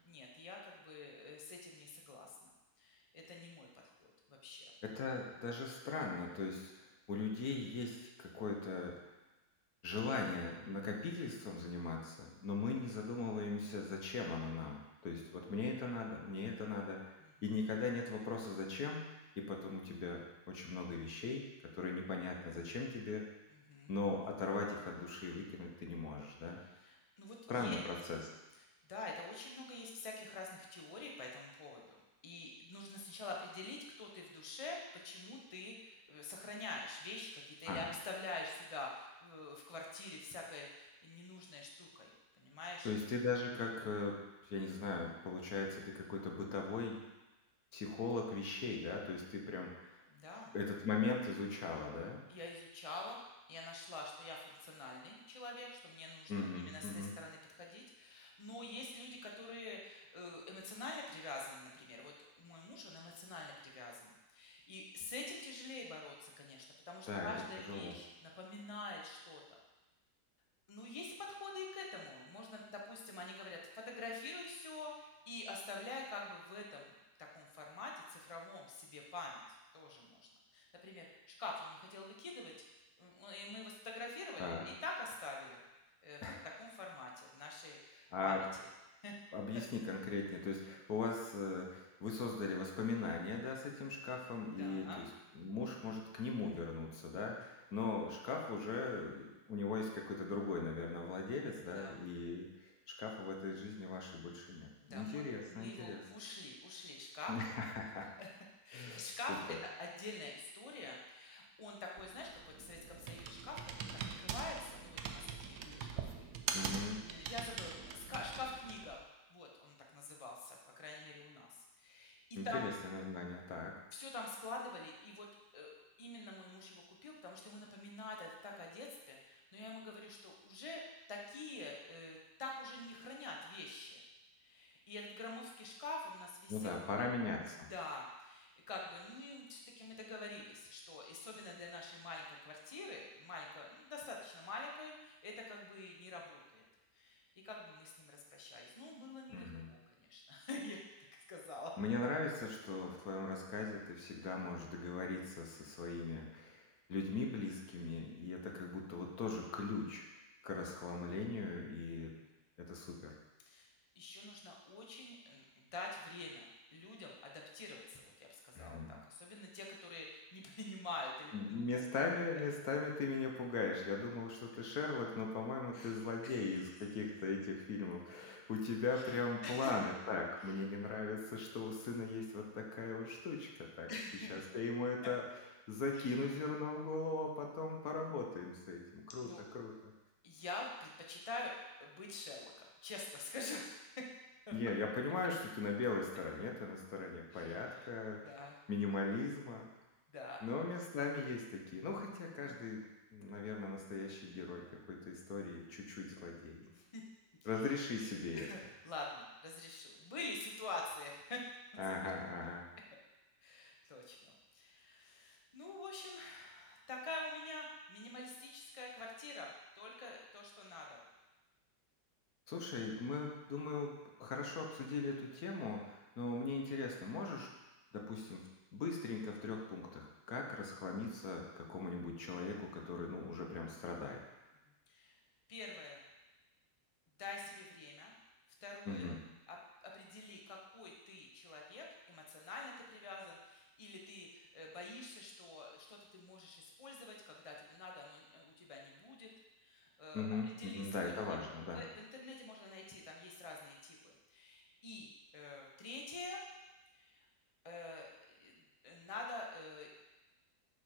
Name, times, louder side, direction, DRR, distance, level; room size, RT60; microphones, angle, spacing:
voice 1, 0.0-2.5 2.8-3.7 4.0-4.7 5.0-5.1 17.2-17.3 23.5-23.9 26.8-27.8 28.9-32.0 32.2-34.8 35.0-42.1 42.4-42.9 50.1-50.5 52.3-53.2 53.5-69.4 70.7-77.0 77.3-79.4 79.7-80.2 80.5-81.1 81.4-82.5 83.0-85.6 86.0-86.2 86.6-88.6 89.0-89.1 94.6-95.0 95.8-95.9 101.7-101.9 104.8-107.3 108.1-108.3 108.6-112.3 112.6-113.6 114.2-116.3 117.0-119.0 119.3-122.7 123.9-125.3 125.5-125.7 126.0-130.8 131.1-134.0 134.4-137.1 137.7-146.6 146.9-150.8 151.3-151.7 162.2-162.4 163.4-163.7 164.0-171.8 175.7-175.9 176.2-176.5 176.8-176.9 178.9-179.1 179.4-179.9 180.5-180.6 183.9-184.4 185.9-186.2 189.2-189.4 190.2-193.8 194.5-194.6 197.3-197.9 198.2-198.6 200.1-200.4 202.4-202.6 206.6-207.0 207.4-207.6 208.3-208.6 208.8-211.4 212.0-212.1 212.4-212.5 213.4-219.5 219.7-221.0 234.9-235.1 235.5-236.0 237.2-238.1 238.6-239.1 239.5-239.6 239.9-249.3 249.6-251.1 251.7-256.4 256.9-257.2 257.6-258.1 258.4-258.6 258.8-259.9, left 3 dB, 35° left, 0 dB, 0.5 m, -47 dB
voice 2, 4.8-9.0 9.8-17.2 17.4-21.4 21.7-23.2 23.9-26.6 27.5-28.2 37.7-37.8 42.8-47.0 47.7-50.0 50.5-52.2 56.3-57.1 67.0-67.3 67.6-68.0 84.4-84.6 86.2-86.4 88.1-88.4 89.3-95.1 95.3-106.0 107.3-108.1 108.7-109.0 109.3-109.4 116.5-117.0 122.4-123.7 136.5-137.7 149.3-149.7 151.8-156.6 156.9-160.0 160.4-162.1 162.6-163.1 168.5-169.0 171.3-183.9 184.3-185.2 185.7-189.3 189.5-189.7 194.5-198.4 198.7-199.7 200.4-202.8 203.1-206.6 207.4-208.5 211.8-212.7 222.5-223.9 224.2-227.5 227.9-228.4 228.7-234.2 238.9-239.2 250.1-251.8, left 4 dB, 65° left, 1 dB, 1.3 m, -40 dB
Computer keyboard, 112.0-119.0, right 6 dB, 75° right, 1.1 m, -44 dB
6.5 x 4.9 x 4.3 m, 1.0 s
omnidirectional pair, 1.8 m